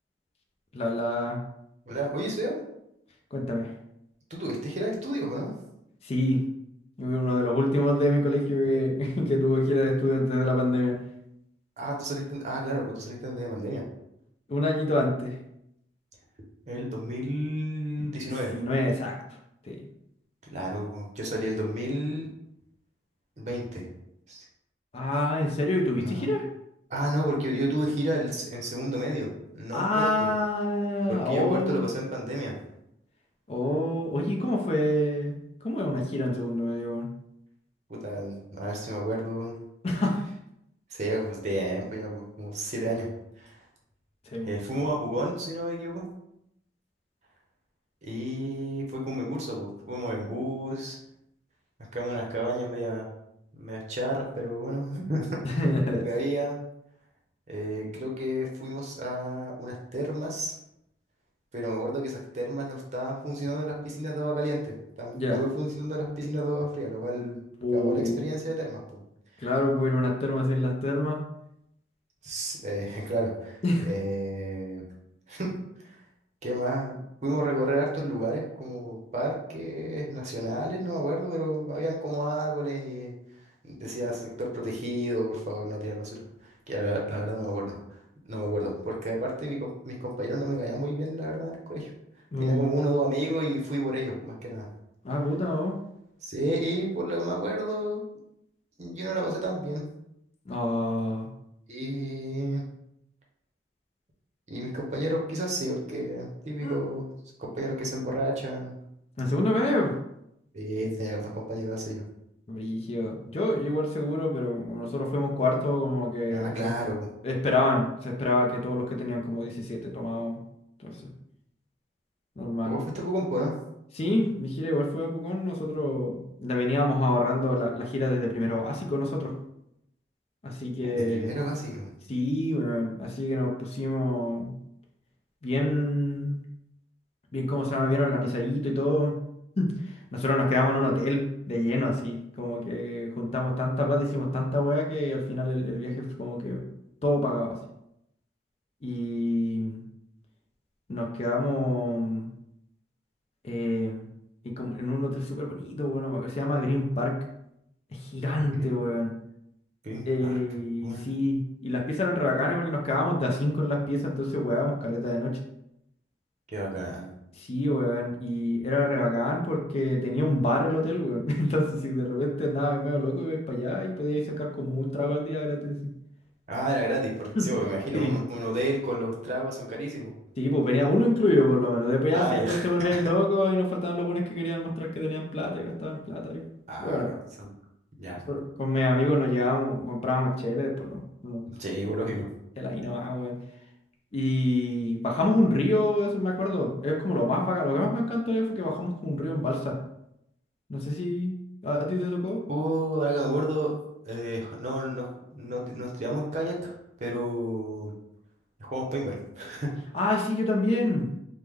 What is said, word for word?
La, la, Hola, oye, Seba, cuéntame. tú tuviste gira de estudio, ¿no? Sí, yo fui uno de los últimos de mi colegio que, que tuvo gira de estudiantes de la pandemia. Ah, tú saliste, ah, claro, pues tú saliste antes de pandemia, Un añito antes. el dos mil diecinueve. Diecinueve exacto. Sí. Claro, pues, yo salí el dos mil veinte. Ah, ¿en serio? ¿Y tuviste gira? Ah, no, porque yo tuve gira el s- en segundo medio, no en cuarto, Ah, porque yo cuarto lo oh, pasé en pandemia. oh. Oye, ¿cómo fue? ¿Cómo es una gira en segundo medio, weón? Puta, a ver si me acuerdo. Sí, pues tiempo, ya, pues, como siete años. Sí, Eh, fuimos a Pucón, si no me equivoco, y fue con mi curso, pues. Fuimos en bus, nos quedamos en unas cabañas media, media charras, pero bueno, lo que había. Eh, creo que fuimos a unas termas, pero me acuerdo que esas termas no estaban funcionando las piscinas de agua caliente, estaban ya. puro funcionando las piscinas de agua fría, lo cual cagó la Uh, experiencia de termas, pues. claro, pues en unas termas en las termas. S- eh, claro. Eh, ¿Qué más? Fuimos a recorrer hartos lugares como parques nacionales, no me acuerdo, pero habían como árboles y decía sector protegido, por favor, no tirar basura. Que la, la verdad no me acuerdo. No me acuerdo, porque aparte mi com- mis compañeros no me caían muy bien, la verdad, en el colegio. Tenía como uno o dos No. amigos y fui por ellos, más que nada. Ah, puta, no. Sí, y por lo que me acuerdo, yo no la pasé tan bien. Ah, Y, y mis compañeros quizás sí, porque típicos compañeros que se emborrachan. ¿en segundo medio? Y tenía hartos compañeros así yo. Brígido. Yo, yo igual seguro, pero como nosotros fuimos cuarto, como Ah, que claro. esperaban, se esperaba que todos los que tenían como diecisiete tomados. Entonces, normal. ¿Vos fuiste a Pucón, po, no? Sí, mi gira igual fue a Pucón, nosotros la veníamos ahorrando la, la gira desde primero básico nosotros. Así De que primero básico. sí, weón, así que nos pusimos bien, bien, ¿cómo se llama? Bien organizadito y todo. Nosotros nos quedamos en un hotel de lleno, así, como que juntamos tanta plata, hicimos tanta weá que al final el, el viaje fue como que todo pagado así. Y nos quedamos eh, y como en un hotel súper bonito, bueno, se llama Green Park. Es gigante, weón. Green Park. Eh, y Bueno. sí, y las piezas eran re bacanas porque nos quedábamos de a cinco en las piezas, entonces weábamos caleta de noche. Qué bacán. Sí, weón, y era re bacán porque tenía un bar el hotel, weón. Entonces, si de repente andabas medio loco, ibas para allá y podías sacar como un trago al día gratis. Sí, Ah, era gratis. Porque, sí, pues, me imagino un, sí, un hotel con los tragos son carísimos. sí, pues venía uno incluido por lo menos. Después ya Ah, ya. se, se volvían locos y nos faltaban los buenos que querían mostrar que tenían plata y gastaban plata. Y, Ah, bueno, son- ya. nosotros con mis amigos nos llevábamos, comprábamos chévere, después no, no, Sí, pues, lógico. el ahí nomás, weón. Y bajamos un río, eso me acuerdo. Es como lo más bacán. Lo que más me encantó fue que bajamos como un río en balsa. No sé si a, a ti te tocó. Oh, ahora que me acuerdo, eh, no, no, no, ti- nos tiramos en kayak, pero jugamos paintball. Ah, sí, yo también.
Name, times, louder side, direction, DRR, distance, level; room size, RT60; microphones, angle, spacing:
voice 1, 0.7-1.4 3.3-3.7 6.0-6.4 7.0-11.0 14.5-15.4 18.0-19.2 19.6-19.9 24.9-26.5 29.7-31.9 33.5-37.1 39.8-40.2 44.3-44.5 55.4-56.0 65.1-65.4 67.6-68.2 69.4-71.2 73.6-73.9 92.3-92.7 95.0-95.8 100.5-101.3 106.6-106.8 109.2-110.0 112.5-116.8 117.2-120.4 120.8-121.1 122.4-122.8 123.9-129.3 130.4-131.3 132.1-134.5 135.4-136.4 137.3-139.2 139.6-146.6 147.0-147.6 148.8-149.8 150.9-152.3 153.4-154.0 154.4-157.2 157.9-159.1 160.1-165.4 167.4-175.9 177.4-177.5 177.9-178.1 180.4-186.4 186.8-187.1 188.3-191.5 192.6-193.4 194.1-199.8 200.7-201.3 201.6-202.4 209.9-211.1, left 1 dB, 35° left, 1 dB, 0.4 m, -27 dB
voice 2, 1.9-2.6 4.3-5.5 11.8-13.8 16.7-18.6 20.5-22.3 23.4-23.9 24.3-24.4 26.0-26.3 26.9-29.3 29.5-30.3 31.1-32.6 37.9-39.6 40.9-43.1 43.4-43.6 44.5-46.0 48.0-51.0 51.9-53.1 53.6-55.6 55.9-56.6 57.5-60.5 61.5-67.4 67.7-69.0 72.2-73.6 73.9-74.8 75.3-75.5 76.4-76.9 77.2-83.1 83.6-88.0 88.3-91.9 92.4-94.7 96.2-98.0 98.8-99.8 101.7-102.6 104.5-107.1 107.4-108.7 110.5-112.0 116.3-117.1 122.6-123.5 130.9-131.9 158.4-158.7 159.8-160.3 160.8-161.1 166.5-167.1 176.5-180.1 182.1-182.9 186.7-187.5 188.0-188.2 191.5-192.3 202.5-203.8 204.1-206.7 207.0-207.9 208.6-209.7, right 1 dB, 40° right, -1 dB, 0.7 m, -31 dB
3.2 x 2.1 x 3.5 m, 0.78 s
head